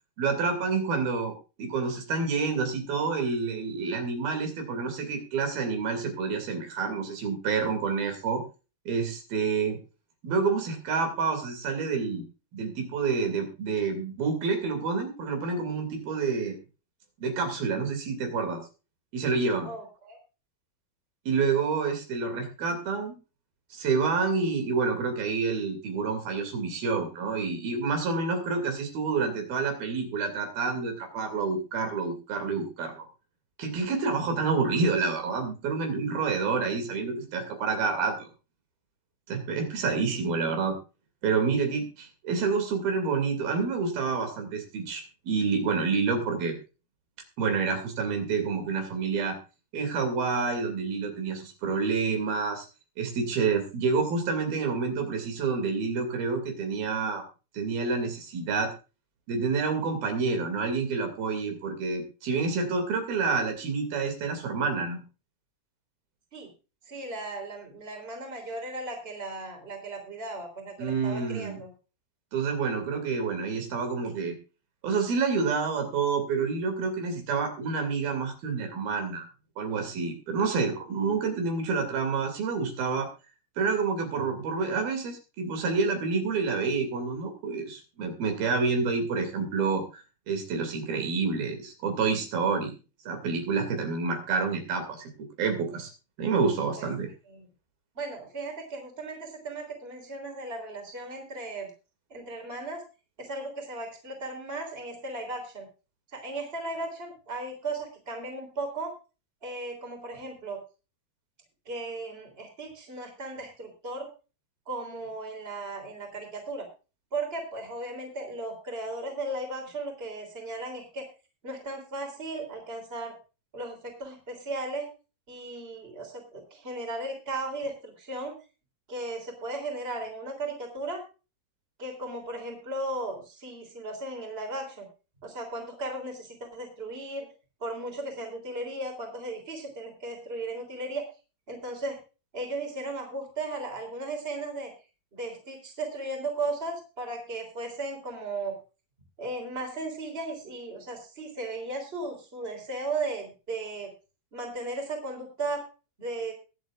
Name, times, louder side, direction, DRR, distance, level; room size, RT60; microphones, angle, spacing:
voice 1, 0.2-1.3 1.6-8.4 8.9-9.8 10.2-12.2 12.5-16.6 17.2-18.6 19.1-19.7 21.3-23.2 23.7-33.1 33.6-38.3 39.3-40.8 41.2-46.6 47.4-49.4 49.7-52.7 53.0-57.2 57.5-58.7 59.3-65.0 70.8-71.6 72.3-74.3 74.8-79.3 79.6-83.1 83.6-92.7 93.1-95.0 95.4-95.9 96.2-97.1, right 4 dB, 80° right, 4 dB, 4.5 m, -28 dB
voice 2, 19.6-20.2 66.3-66.5 66.9-71.7 96.8-96.9 97.3-97.5 97.9-101.7 102.1-102.8 103.2-105.7 106.1-108.9 109.4-110.6 111.6-114.1 114.7-116.6 117.1-121.1 121.4-123.1 123.5-124.9 125.3-128.3 128.9-131.0 131.8-134.9 135.2-137.2 137.6-141.1 141.5-142.0 142.3-144.7 145.1-148.5 149.2-153.9 154.3-155.6 156.0-156.3, right 2 dB, 15° right, 2 dB, 3.4 m, -36 dB
22.5 x 7.9 x 2.5 m, 0.32 s
omnidirectional pair, 4.2 m